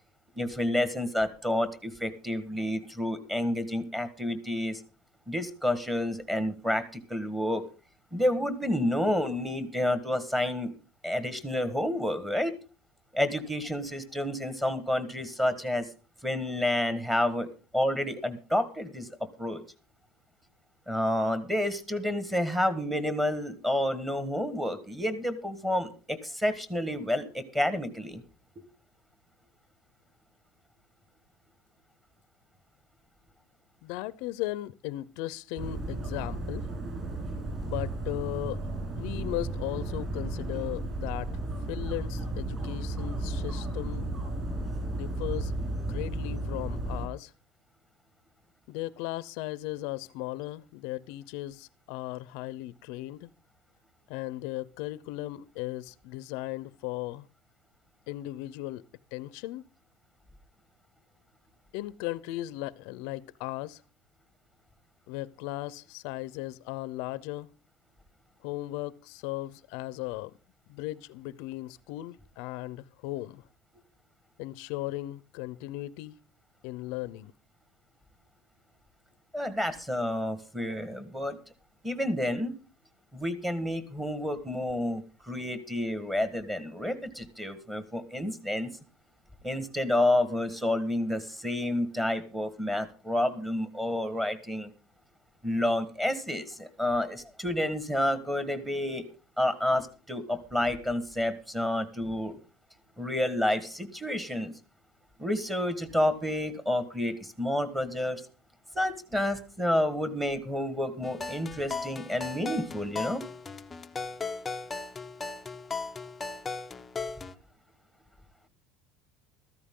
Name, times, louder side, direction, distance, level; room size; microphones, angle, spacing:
voice 1, 0.3-4.8 5.3-7.6 8.1-10.7 11.0-12.5 13.1-15.9 16.2-17.5 17.7-19.1 19.4-19.6 20.9-28.2 79.3-81.4 81.8-82.5 83.1-88.7 89.4-94.7 95.4-99.1 99.4-102.4 103.0-104.5 105.2-108.2 108.7-113.2, left 1 dB, 5° right, 1.6 m, -29 dB
voice 2, 33.8-36.7 37.6-38.7 38.9-41.3 41.7-44.1 44.9-45.5 45.8-47.3 48.7-53.3 54.1-57.3 58.1-58.8 59.1-59.6 61.7-63.8 65.1-67.5 68.4-70.3 70.7-73.4 74.4-76.2 76.6-77.3, left 16 dB, 60° left, 0.6 m, -37 dB
Dog, 35.6-47.1, right 2 dB, 25° right, 5.8 m, -34 dB
sound 1, 111.0-117.3, left 4 dB, 10° left, 0.6 m, -37 dB
14.0 x 14.0 x 3.8 m
cardioid pair, 165°, 0 cm